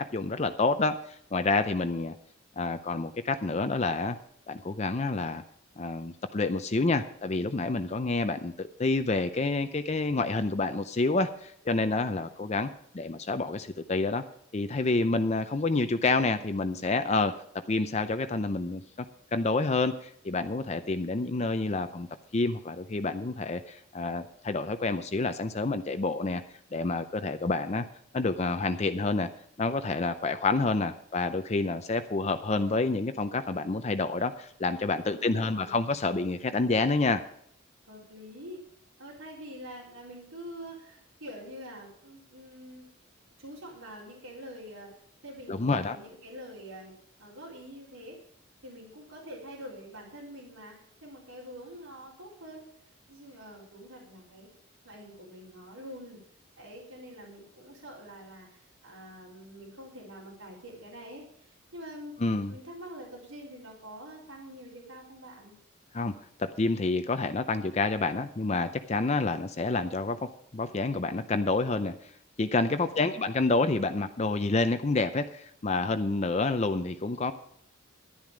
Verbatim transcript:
áp dụng rất là tốt đó. Ngoài ra thì mình, à, còn một cái cách nữa đó là á, bạn cố gắng á là, à, tập luyện một xíu nha. Tại vì lúc nãy mình có nghe bạn tự ti về cái cái cái ngoại hình của bạn một xíu á, cho nên á là cố gắng để mà xóa bỏ cái sự tự ti đó đó. Thì thay vì mình, à, không có nhiều chiều cao nè, thì mình sẽ, ờ, tập gym sao cho cái thân hình mình nó cân đối hơn. Thì bạn cũng có thể tìm đến những nơi như là phòng tập gym, hoặc là đôi khi bạn cũng có thể, à, thay đổi thói quen một xíu là sáng sớm mình chạy bộ nè, để mà cơ thể của bạn á, nó được, à, hoàn thiện hơn nè, nó có thể là khỏe khoắn hơn nè, và đôi khi là sẽ phù hợp hơn với những cái phong cách mà bạn muốn thay đổi đó, làm cho bạn tự tin hơn và không có sợ bị người khác đánh giá nữa nha. Hợp lý. Ờ, thay vì là là mình cứ, kiểu như là, ừm, ừm, chú trọng vào những cái lời, ờ thay vì chú Đúng rồi trọng đó. vào những cái lời, ờ, ờ, góp ý như thế thì mình cũng có thể thay đổi bản thân mình mà, theo một cái hướng nó tốt hơn. Nhưng ờ, đúng thật là cái ngoại hình của mình nó lùn, đấy, cho nên là mình cũng sợ là là, à, mình không thể nào mà cải thiện cái này ấy. Nhưng mà Ừm. mình thắc mắc là tập gym thì nó có tăng nhiều chiều cao không bạn? Hông, tập gym thì có thể nó tăng chiều cao cho bạn á, nhưng mà chắc chắn á là nó sẽ làm cho cái vóc vóc dáng của bạn nó cân đối hơn nè. Chỉ cần cái vóc dáng của bạn cân đối thì bạn mặc đồ gì lên nó cũng đẹp hết, mà hơn nữa lùn thì cũng có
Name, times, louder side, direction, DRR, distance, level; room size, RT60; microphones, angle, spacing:
voice 1, 0.0-2.1 2.6-4.2 4.5-5.4 5.8-14.2 14.5-17.3 17.7-19.1 19.3-22.1 22.3-26.4 26.7-27.9 28.1-29.3 29.6-37.2 45.5-46.0 62.2-62.5 65.9-66.1 66.4-72.1 72.4-77.3, left 3 dB, 30° left, 10 dB, 0.5 m, -28 dB
voice 2, 12.1-12.7 35.1-35.8 37.9-38.6 39.0-42.9 43.4-48.2 48.6-54.5 54.8-56.2 56.6-62.1 62.5-65.6 72.7-73.3, equal, 90° right, -8 dB, 4.3 m, -46 dB
11.0 x 10.5 x 5.0 m, 0.68 s
head